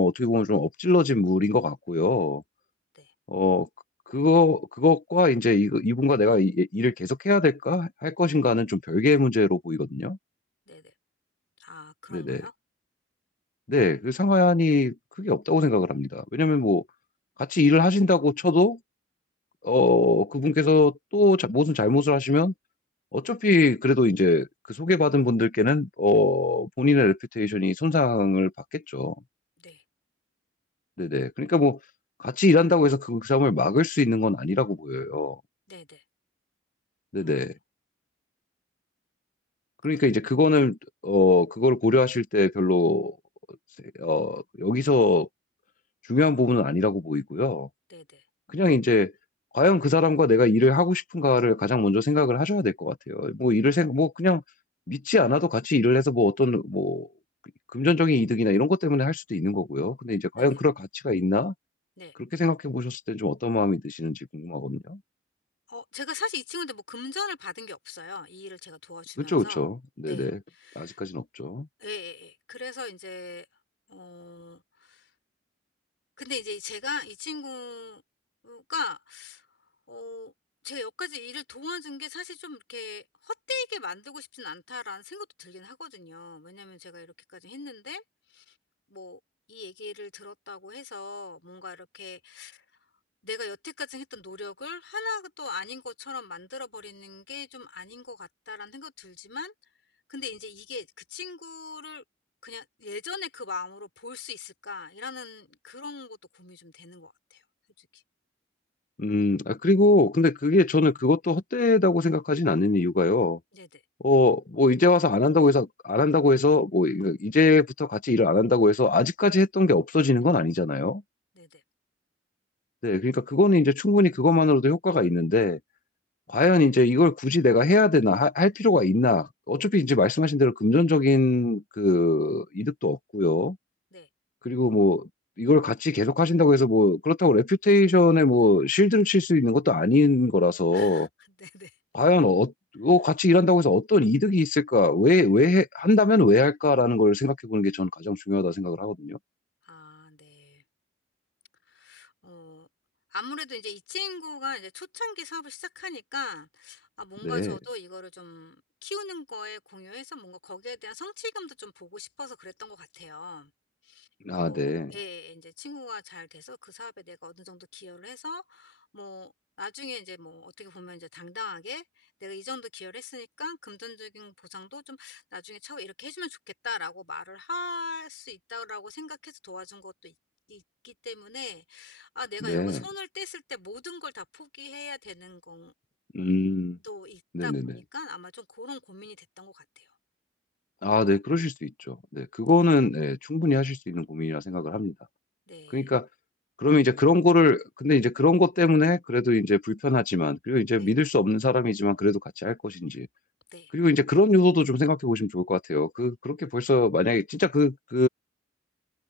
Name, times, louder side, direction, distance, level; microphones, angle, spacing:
voice 1, 0.0-2.4 3.3-3.7 4.1-10.2 12.1-12.4 13.7-16.8 17.4-18.8 19.6-22.5 23.1-29.1 31.0-31.8 32.2-35.4 37.1-37.5 39.8-40.8 41.0-43.1 44.0-45.3 46.1-47.7 48.5-49.1 49.5-54.4 54.9-57.1 57.7-60.7 61.0-61.5 62.3-65.0 69.2-70.4 70.8-71.7 109.0-113.4 114.0-121.0 122.8-125.6 126.3-133.6 134.4-135.1 135.4-141.1 141.9-149.2 157.2-157.5 164.3-164.9 182.5-182.8 186.1-186.8 187.3-187.6 190.8-194.9 195.7-196.1 196.6-203.1 203.7-208.1, left 3 dB, 45° left, 0.7 m, -22 dB
voice 2, 11.6-12.5 29.6-29.8 35.7-36.0 37.2-37.4 47.9-48.2 60.4-60.5 62.0-62.1 65.7-69.7 70.0-71.0 71.8-73.5 73.9-75.1 76.2-78.0 78.4-79.5 79.9-80.3 80.6-88.0 88.3-88.5 88.9-89.2 89.5-92.6 93.2-99.5 100.1-102.0 102.4-107.4 107.8-108.0 113.5-113.8 121.3-121.6 133.9-134.1 140.7-141.1 141.4-141.7 149.6-150.6 151.7-152.7 153.1-163.5 163.9-164.1 164.4-169.3 169.6-180.1 180.5-185.7 186.8-189.9 192.5-192.6 195.5-195.9 200.8-200.9 203.5-203.7, left 4 dB, 75° left, 4.3 m, -39 dB
head